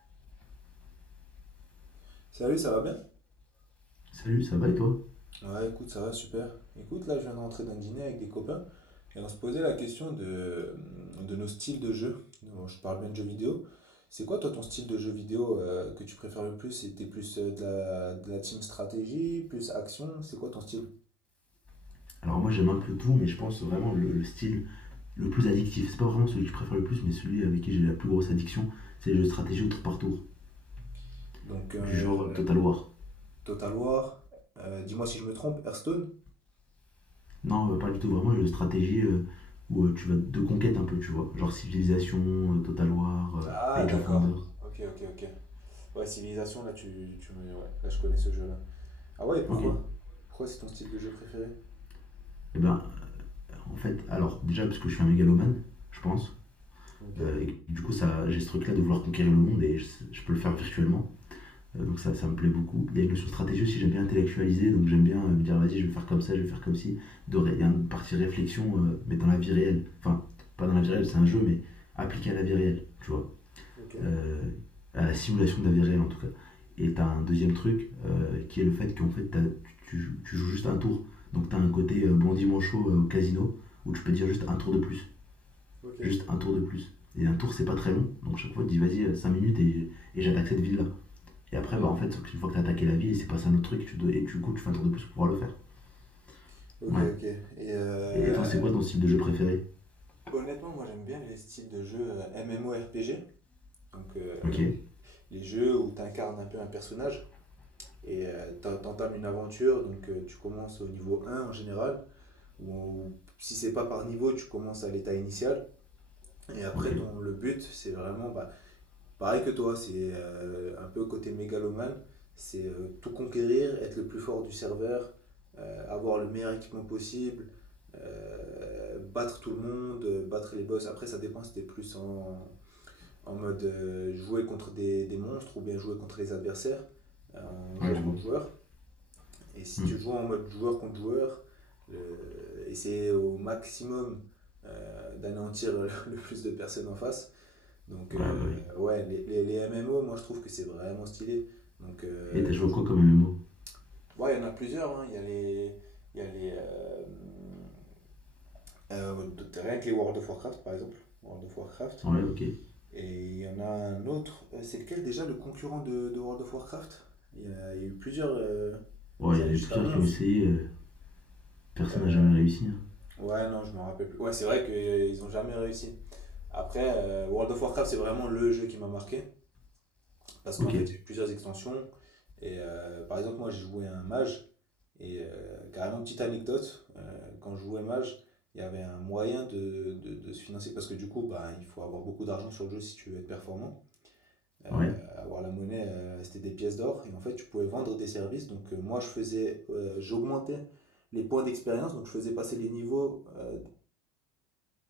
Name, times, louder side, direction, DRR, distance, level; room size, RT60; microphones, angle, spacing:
voice 1, 2.1-3.0 5.4-20.9 30.9-32.4 33.5-36.1 43.4-44.3 44.6-45.3 45.7-48.6 49.2-49.7 50.3-51.5 57.0-57.4 73.8-74.1 85.8-86.1 91.6-91.9 96.8-98.6 100.3-103.2 103.9-104.6 105.3-107.2 108.0-112.0 112.2-112.3 112.6-113.1 113.4-115.6 116.5-118.8 119.2-122.0 122.4-125.1 125.5-127.5 127.9-136.8 137.3-138.5 139.5-141.4 141.9-144.2 144.6-151.4 151.8-152.5 154.2-155.7 156.1-157.7 158.9-160.9 161.2-161.9 162.9-167.0 167.3-168.8 169.4-170.0 171.9-172.3 173.2-179.2 180.4-180.7 181.1-184.4 185.0-188.1 188.5-193.7 194.6-200.6 201.1-203.7, right 1 dB, 20° right, 0 dB, 2.2 m, -35 dB
voice 2, 4.1-5.0 22.2-24.9 25.2-30.2 31.8-32.8 37.4-44.4 49.5-49.7 52.5-53.1 53.5-55.6 55.9-56.3 56.8-61.0 61.3-70.2 70.6-73.2 73.6-73.7 74.0-74.6 74.9-79.6 79.8-81.0 81.3-83.5 83.8-85.1 86.0-86.9 87.1-90.9 91.5-95.5 96.3-96.4 96.9-97.1 98.1-99.6 104.4-104.8 116.7-117.0 137.8-138.2 139.8-139.9 148.1-148.6 152.3-153.3 162.0-162.5 169.2-170.7 171.8-172.8 180.6-180.8 194.7-194.9, left 2 dB, 10° left, 2 dB, 2.4 m, -27 dB
6.8 x 3.9 x 5.1 m, 0.39 s
hypercardioid pair, 70°, 12 cm